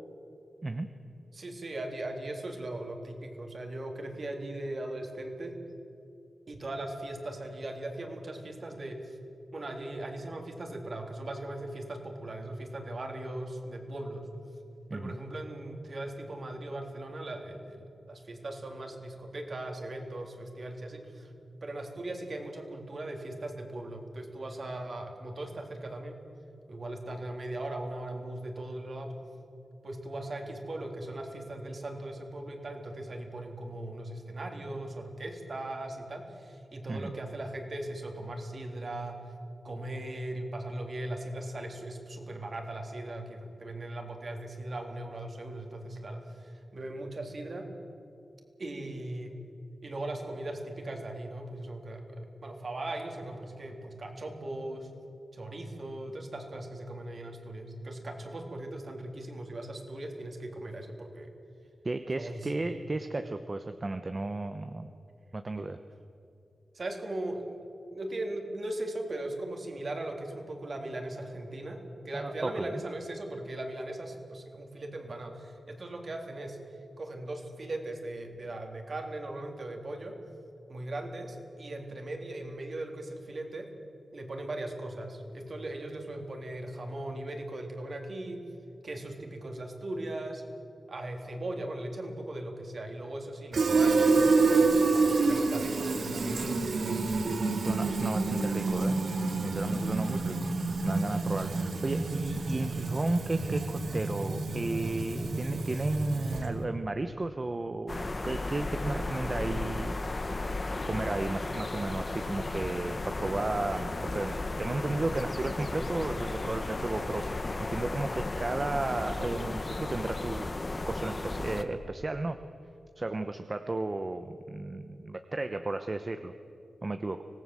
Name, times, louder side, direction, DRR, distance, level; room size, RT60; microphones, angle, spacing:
voice 1, 1.3-5.6 6.5-9.2 9.5-14.3 14.9-21.3 21.6-26.2 26.7-29.1 29.8-39.2 39.6-47.7 48.6-49.4 49.8-54.9 55.3-61.3 62.2-62.7 66.7-67.6 67.9-76.6 77.0-80.2 80.7-83.7 84.1-88.4 88.8-90.4 90.9-94.7 95.3-97.3 100.0-100.5, right 1 dB, 45° right, 3 dB, 3.5 m, -39 dB
voice 2, 61.8-64.9 65.3-65.8 72.1-72.8 97.5-99.0 99.4-100.4 100.8-110.0 110.9-122.4 123.0-126.3 126.8-127.2, right 2 dB, 30° right, 8 dB, 0.9 m, -34 dB
Fill (with liquid), 93.5-106.6, right 3 dB, 75° right, 2.4 m, -28 dB
sound 1, 107.9-121.6, left 2 dB, 30° left, 1.3 m, -34 dB
25.5 x 18.5 x 7.8 m, 2.7 s
wide cardioid pair, 140°, 0 cm